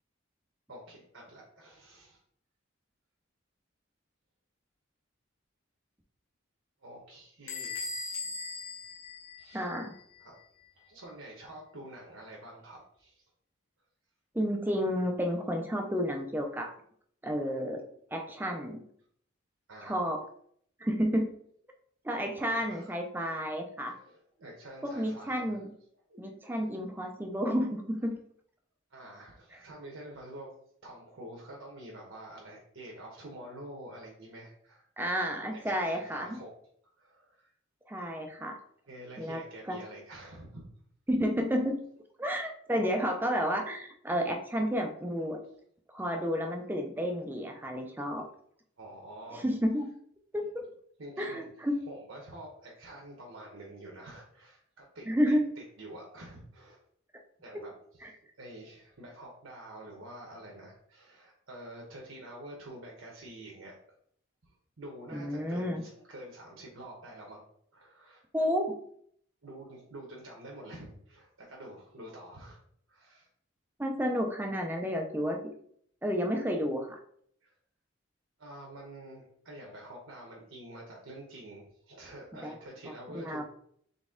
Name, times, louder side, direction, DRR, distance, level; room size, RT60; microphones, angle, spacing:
voice 1, 0.7-2.2 6.8-8.3 9.4-9.7 10.2-10.4 10.8-13.2 19.7-20.0 22.1-23.0 23.8-25.6 26.1-26.6 28.9-30.5 30.8-34.8 35.5-36.5 37.0-37.5 38.9-40.7 48.8-49.4 51.0-51.4 51.9-55.4 55.8-56.8 57.4-57.7 58.4-63.8 64.4-67.4 67.7-68.2 69.4-72.6 72.9-73.3 77.4-77.5 78.4-83.4, right 1 dB, 70° right, -2 dB, 1.0 m, -47 dB
Bell / Door, 7.5-10.0, left 3 dB, 80° left, 1.0 m, -39 dB
voice 2, 9.5-9.9 14.3-16.7 17.2-17.8 18.1-18.8 19.8-20.2 20.8-21.3 22.0-23.9 24.8-25.7 26.2-28.2 29.5-29.6 35.0-36.4 37.9-38.6 39.2-39.8 41.1-41.8 42.2-45.4 45.9-48.3 49.3-49.9 50.3-50.6 51.2-51.7 55.1-55.4 58.0-58.1 65.1-65.8 68.3-68.6 73.8-75.4 76.0-77.0 82.4-82.5 83.1-83.4, equal, 10° right, 3 dB, 0.4 m, -31 dB
4.1 x 3.5 x 3.6 m, 0.65 s
head